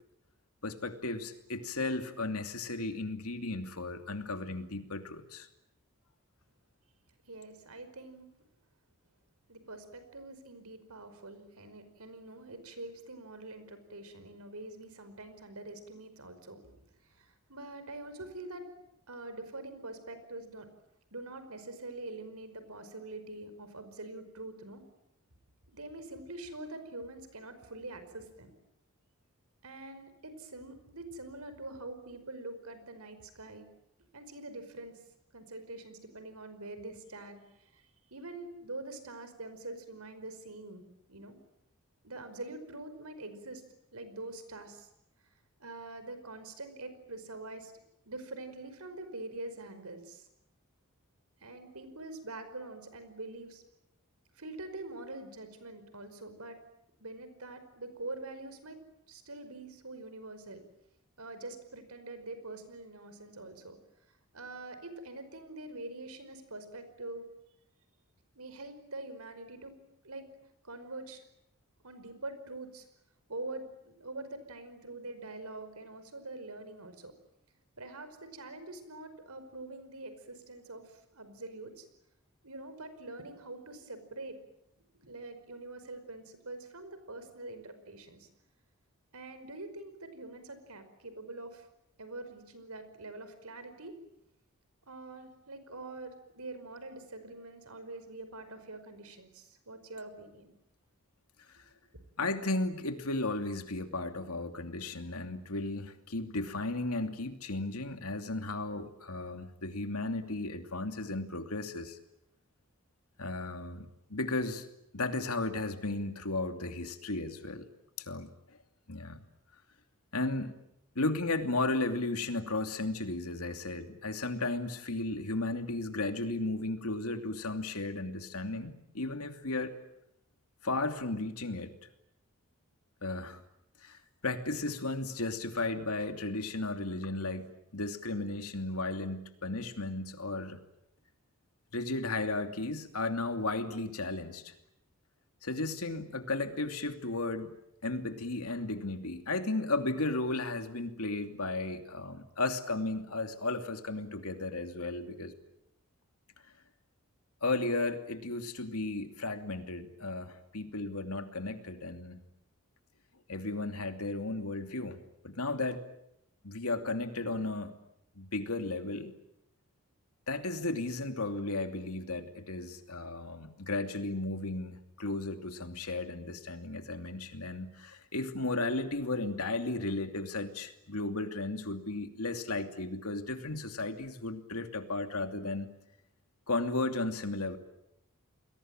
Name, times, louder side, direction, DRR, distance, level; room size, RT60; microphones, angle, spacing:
voice 1, 0.6-5.5 102.2-112.0 113.2-114.7 114.9-117.7 118.0-118.3 118.9-119.2 120.1-120.6 120.9-129.7 130.6-131.7 133.0-133.4 133.8-140.6 141.7-144.5 145.4-147.5 147.8-155.3 157.4-162.2 163.3-165.0 165.2-165.8 166.4-167.8 168.2-169.1 170.3-185.7 186.5-187.6, left 2 dB, 85° left, 7 dB, 2.8 m, -34 dB
voice 2, 7.2-8.3 9.5-16.8 17.0-18.7 19.1-20.7 21.1-24.8 25.7-28.5 29.6-33.7 34.1-35.0 35.3-37.8 38.1-40.8 41.1-41.4 42.0-43.6 43.9-44.9 45.6-47.7 48.0-50.3 51.4-53.6 54.3-56.6 57.0-58.8 59.1-60.6 61.2-63.8 64.3-67.3 68.3-69.7 70.0-70.3 70.6-71.2 71.8-72.9 73.3-77.1 77.8-81.9 82.4-84.4 85.0-88.3 89.1-91.7 92.0-94.0 94.9-100.5, right 2 dB, 90° right, 11 dB, 5.2 m, -44 dB
30.0 x 22.0 x 9.0 m, 0.81 s
head